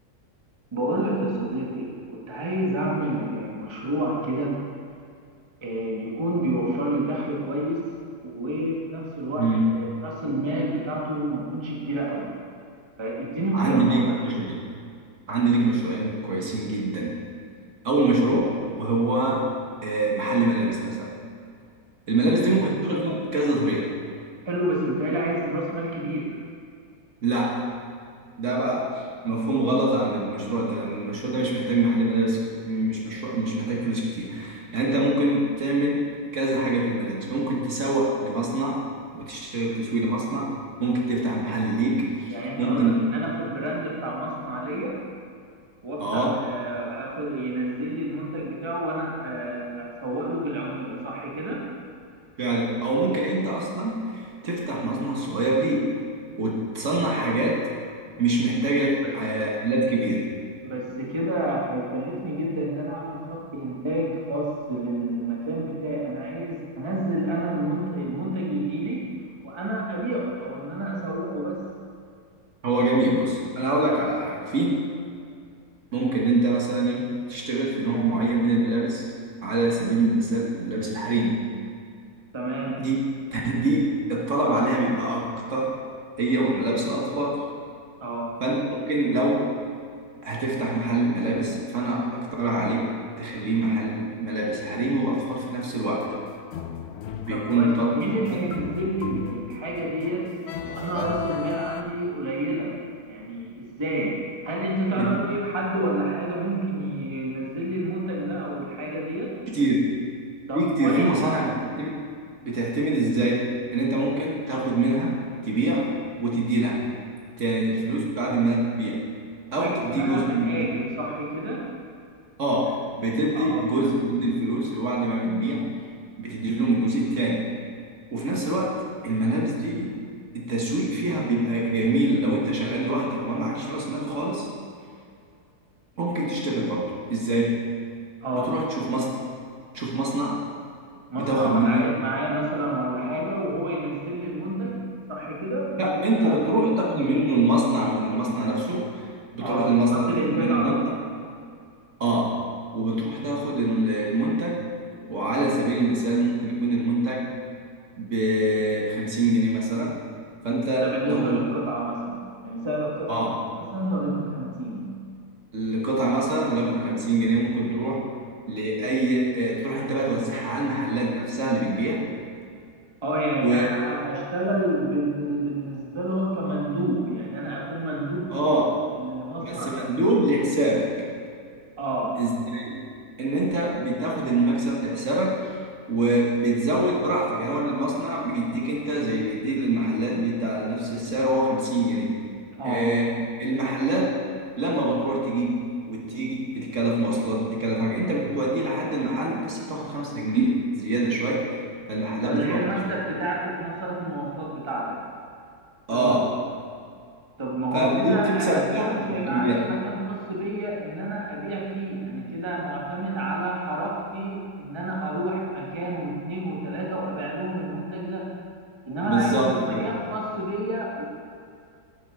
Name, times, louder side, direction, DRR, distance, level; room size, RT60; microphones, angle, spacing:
voice 1, 0.7-4.6 5.6-7.9 8.2-12.3 13.0-14.4 24.4-26.4 42.3-42.8 43.1-45.0 45.8-51.7 59.0-59.1 60.6-69.0 69.4-71.6 82.3-82.8 88.0-88.3 97.3-100.3 100.6-102.8 103.1-109.3 110.5-111.2 119.5-121.7 123.3-123.6 138.2-138.5 141.1-144.8 145.1-146.0 146.6-146.7 149.4-150.8 160.8-164.9 173.0-178.5 178.9-179.9 181.8-182.2 192.5-192.9 202.2-205.0 205.9-206.1 207.4-218.3 218.8-221.0, right 1 dB, 20° right, -3 dB, 1.1 m, -29 dB
voice 2, 9.4-9.7 13.5-14.6 15.3-17.1 17.8-19.5 19.8-21.1 22.1-23.9 27.2-27.6 28.4-36.1 36.3-38.8 39.1-40.5 40.8-43.0 46.0-46.4 52.4-55.9 56.4-57.7 58.2-60.3 72.6-74.8 75.9-79.0 79.4-81.5 82.8-83.0 83.3-85.8 86.2-87.4 88.4-88.6 88.9-89.5 90.2-92.9 93.2-96.1 97.2-97.9 105.0-105.3 109.5-109.9 110.5-112.0 112.4-115.2 115.4-115.9 116.2-116.9 117.4-119.0 119.5-120.7 122.4-125.7 126.2-127.5 128.1-128.8 129.0-130.0 130.3-134.5 136.0-137.6 138.3-139.2 139.7-140.4 141.2-141.8 145.8-149.1 149.3-150.1 150.4-150.9 152.0-152.4 152.7-154.7 155.0-157.3 158.0-160.0 160.4-161.4 163.1-163.4 165.5-168.0 168.5-172.1 173.4-173.7 178.3-178.8 179.4-180.9 182.1-182.9 183.2-185.6 185.9-192.2 192.6-194.2 194.6-201.6 201.9-202.8 205.9-206.3 207.7-209.7 219.1-219.9, right 2 dB, 55° right, -2 dB, 1.5 m, -24 dB
sound 1, 95.9-101.8, left 8 dB, 75° left, 0.6 m, -36 dB
10.0 x 7.7 x 3.5 m, 2.3 s
omnidirectional pair, 1.7 m